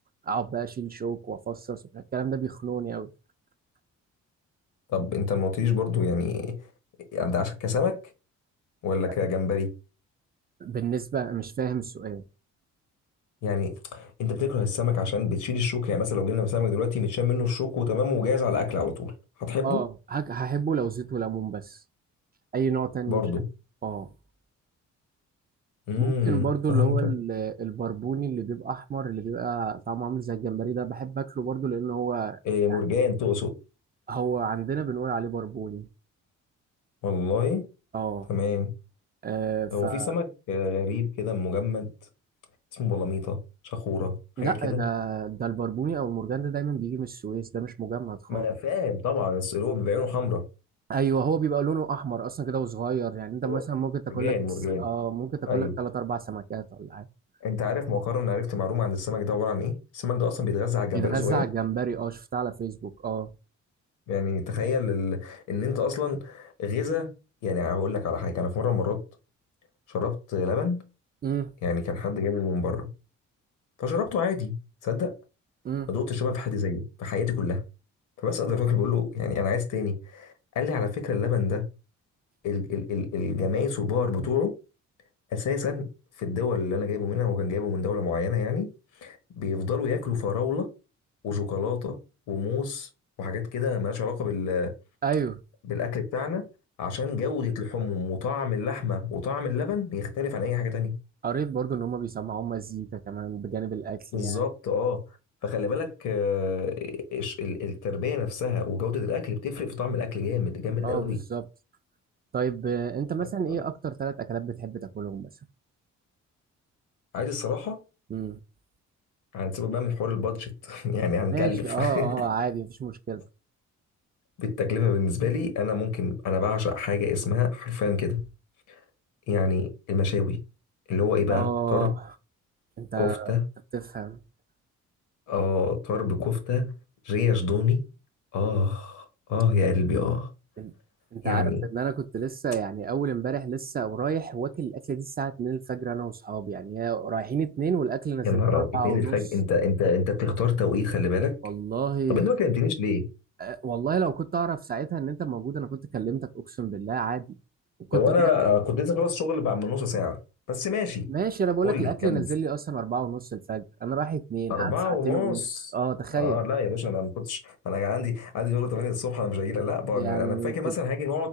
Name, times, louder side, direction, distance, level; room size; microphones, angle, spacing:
voice 1, 0.3-3.1 10.6-12.2 19.6-21.8 22.5-23.2 23.8-24.1 26.0-32.4 32.7-32.8 34.1-35.9 37.9-38.3 39.2-40.1 44.4-48.5 50.9-54.5 54.8-57.1 60.9-63.3 71.2-71.5 75.6-75.9 95.0-95.4 101.2-104.4 110.8-111.5 112.3-115.3 118.1-118.4 121.3-123.2 131.3-132.1 132.8-133.4 133.7-134.2 140.6-140.7 141.1-149.2 151.4-152.3 153.4-157.4 157.9-158.3 161.1-165.4 165.7-166.4 170.0-170.8, right 7 dB, 30° right, 0.4 m, -30 dB
voice 2, 4.9-6.5 7.1-8.0 8.8-9.7 13.4-19.1 19.4-19.8 23.1-23.4 25.9-27.1 32.4-33.5 37.0-37.7 38.3-38.7 39.7-41.9 42.7-43.4 43.6-44.8 48.3-50.4 53.4-53.6 54.1-54.8 55.5-55.7 57.4-61.4 64.1-67.1 67.4-69.0 69.9-70.8 71.6-72.9 73.8-74.5 74.8-75.1 75.9-77.6 78.2-81.6 82.4-84.5 85.3-85.8 86.2-88.7 89.0-90.7 91.2-92.0 92.3-92.9 93.2-94.7 95.7-96.4 96.8-100.9 104.1-105.0 105.4-111.2 113.5-113.6 117.1-117.8 119.3-122.1 124.4-128.2 129.3-130.4 130.9-131.9 133.0-133.4 135.3-136.7 137.0-137.8 138.3-139.0 139.3-140.3 141.2-141.6 148.2-151.4 152.1-153.0 157.9-160.2 160.5-161.1 161.6-162.3 164.5-165.7 166.1-171.3, left 6 dB, 85° left, 1.1 m, -27 dB
3.8 x 2.4 x 4.6 m
cardioid pair, 90°, 30 cm